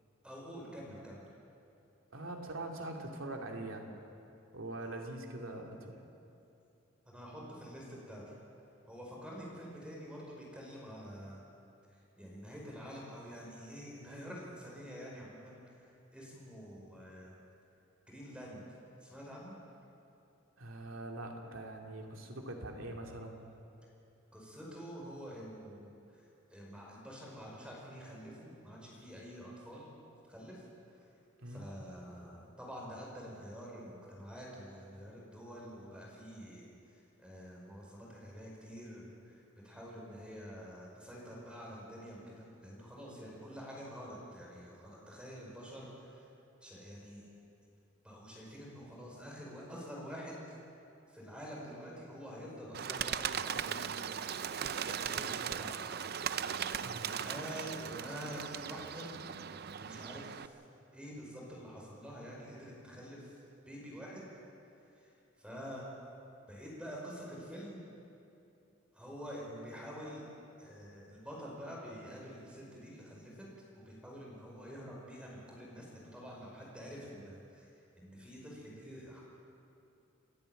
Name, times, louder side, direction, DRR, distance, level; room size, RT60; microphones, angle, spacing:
voice 1, 0.2-1.2 4.8-4.9 7.0-8.2 8.9-11.4 12.2-17.3 18.1-18.6 19.0-19.6 24.3-29.9 30.2-30.6 30.9-31.1 31.5-46.2 46.6-47.3 48.0-50.4 51.1-54.0 54.7-55.7 57.0-59.2 59.8-60.6 60.9-63.4 63.6-64.2 64.9-65.1 65.4-65.8 66.5-67.8 68.9-70.2 70.6-73.5 73.7-79.2, equal, 5° right, -3 dB, 5.0 m, -47 dB
voice 2, 2.1-3.9 4.5-6.0 20.6-23.4 31.4-31.6 56.8-57.2, right 2 dB, 90° right, 2 dB, 2.7 m, -43 dB
Bird, 52.7-60.5, right 8 dB, 50° right, 0.6 m, -38 dB
29.0 x 10.5 x 9.0 m, 2.7 s
head